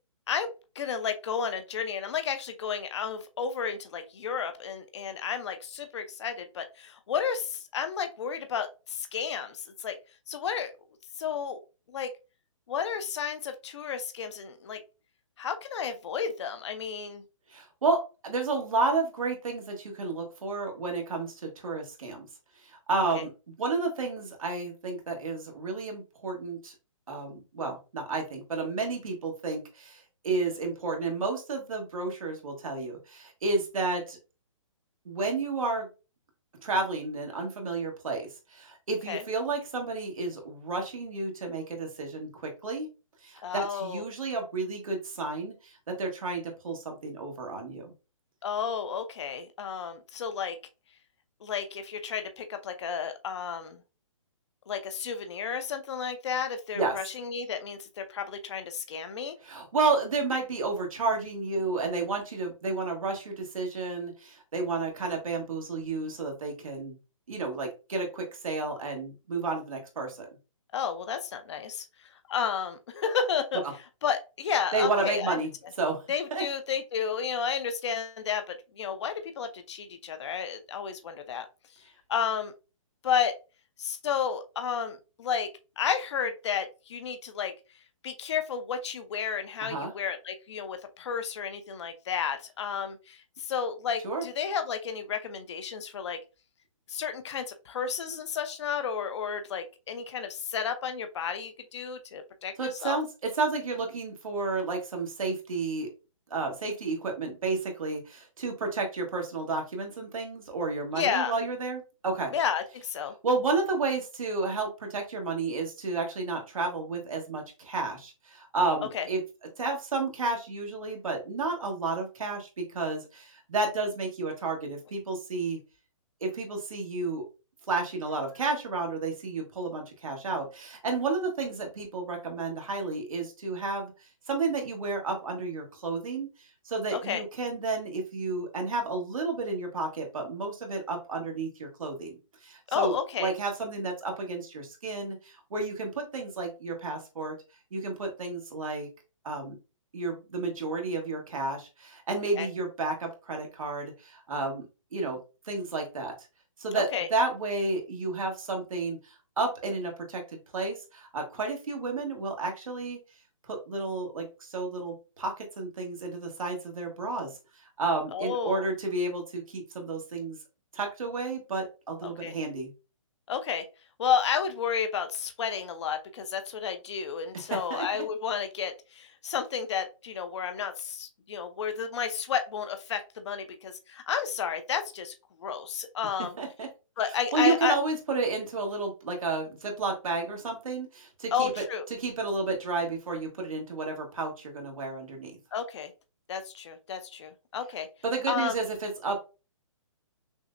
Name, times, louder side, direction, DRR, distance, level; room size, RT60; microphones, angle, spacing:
voice 1, 0.3-10.0 10.3-10.7 11.2-11.6 11.9-12.1 12.7-14.8 15.4-17.2 23.1-23.2 39.1-39.2 43.4-44.0 48.4-50.6 51.4-53.8 54.7-59.4 70.7-71.9 72.3-73.6 74.0-75.4 76.1-81.5 82.1-82.5 83.0-83.4 83.8-87.5 88.0-96.2 96.9-102.5 102.8-103.0 110.9-111.3 112.3-113.1 118.9-119.1 136.9-137.2 142.7-143.3 152.4-152.5 156.7-157.1 168.1-168.7 172.0-172.3 173.3-173.7 174.0-186.4 187.0-187.8 191.3-191.9 195.5-195.9 196.3-197.9 198.3-198.6, left 7 dB, 55° left, 8 dB, 0.7 m, -32 dB
voice 2, 17.5-22.3 22.6-23.3 23.6-26.7 27.1-34.2 35.0-35.9 36.6-42.9 43.2-47.9 56.7-57.0 59.4-67.0 67.3-70.3 74.7-75.5 75.8-76.0 76.3-76.4 89.6-89.9 94.0-94.2 102.6-105.9 106.3-112.4 113.2-119.2 119.6-125.6 126.2-127.2 127.7-133.9 134.3-142.9 143.2-147.4 147.7-148.9 149.2-149.6 149.9-154.7 154.9-155.2 155.4-156.1 156.6-163.0 163.5-167.3 167.8-170.4 170.7-172.7 177.3-178.0 186.4-186.7 187.3-195.3 198.0-199.2, right 3 dB, 80° right, 2 dB, 1.4 m, -31 dB
6.0 x 2.1 x 2.5 m, 0.31 s
hypercardioid pair, 155°, 17 cm